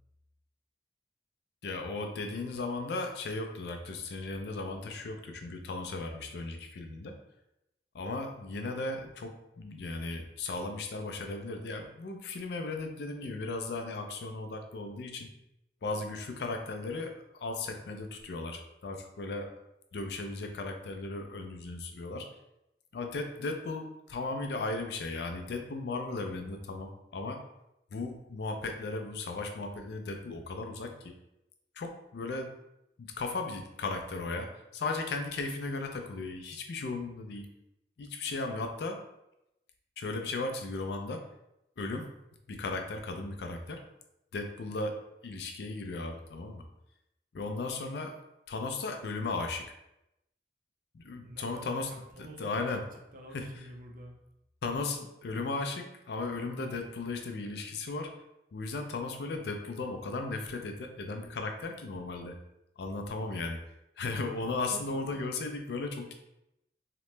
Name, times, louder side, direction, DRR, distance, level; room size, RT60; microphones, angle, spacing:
voice 1, 1.6-7.1 7.9-15.3 15.8-19.5 19.9-22.3 22.9-27.4 27.9-31.1 31.8-32.5 33.0-37.5 38.0-39.0 40.0-41.2 41.8-42.1 42.5-43.8 44.3-45.0 45.2-46.7 47.3-48.1 48.5-49.7 50.9-51.9 52.4-52.8 53.3-53.5 54.6-58.1 58.5-62.4 62.8-63.6 64.0-66.1, left 3 dB, 70° left, 4 dB, 0.4 m, -36 dB
voice 2, 51.2-54.2 64.4-65.2, right 1 dB, 50° right, 1 dB, 0.4 m, -48 dB
2.8 x 2.1 x 3.1 m, 0.87 s
head